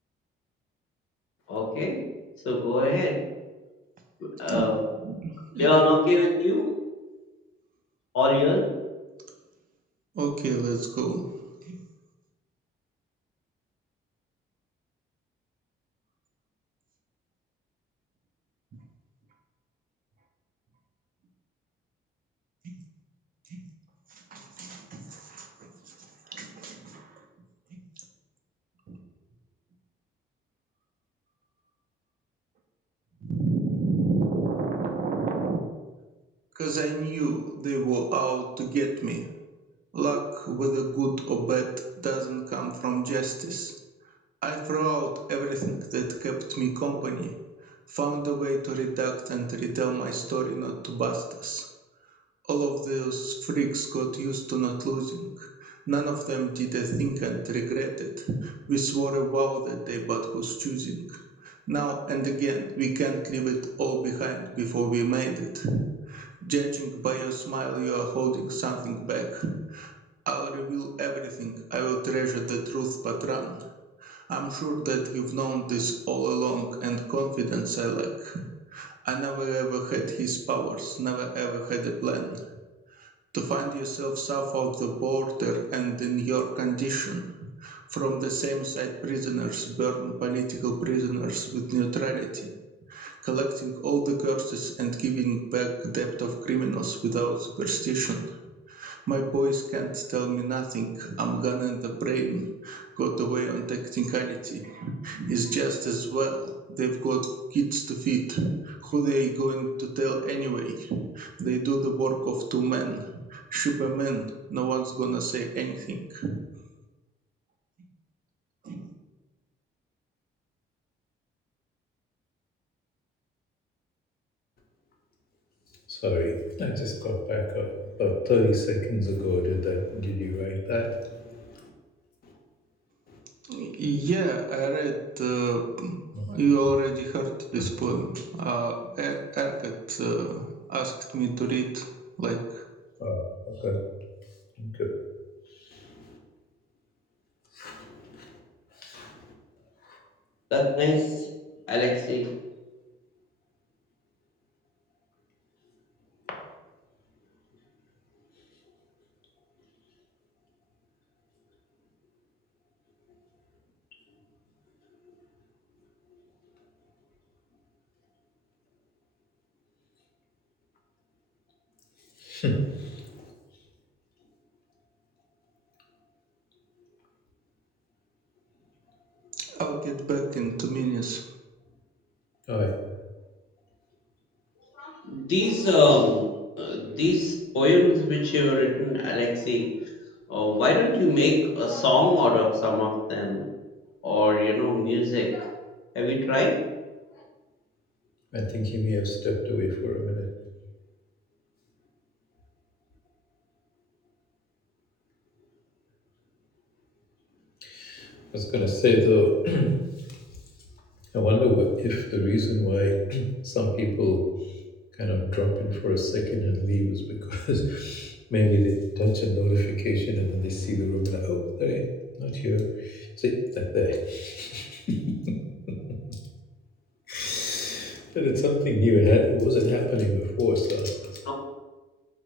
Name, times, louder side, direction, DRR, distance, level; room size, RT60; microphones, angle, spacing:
voice 1, 1.5-2.0 2.5-3.1 4.4-4.8 5.6-6.6 8.1-8.6 150.5-151.3 151.7-152.3 184.8-186.2 186.6-189.7 190.3-193.4 194.0-195.5 195.9-196.5 231.3-231.4, left 2 dB, 90° left, -1 dB, 0.7 m, -23 dB
voice 2, 4.5-5.8 10.1-11.8 22.6-22.7 23.5-23.6 24.1-25.9 26.3-27.1 27.7-27.8 28.9-29.0 33.2-35.6 36.6-39.3 39.9-43.7 44.4-47.3 47.6-51.7 52.5-69.9 70.3-73.7 74.0-78.4 78.7-82.5 83.0-87.3 87.6-92.5 92.9-98.4 98.7-116.4 118.6-118.9 133.5-136.0 136.3-141.9 142.2-142.6 179.4-181.3, right 4 dB, 45° right, 4 dB, 0.5 m, -29 dB
voice 3, 125.9-127.7 128.0-131.6 136.1-136.2 143.0-143.8 144.6-144.7 145.7-146.1 147.6-148.3 148.8-149.3 149.9-150.0 172.2-173.1 182.5-182.7 198.3-200.3 207.6-209.7 211.1-214.2 215.0-221.8 222.2-225.4 225.7-225.8 227.1-231.2, left 1 dB, 50° left, 1 dB, 0.7 m, -26 dB
3.6 x 2.0 x 3.1 m, 1.2 s
cardioid pair, 90°, 20 cm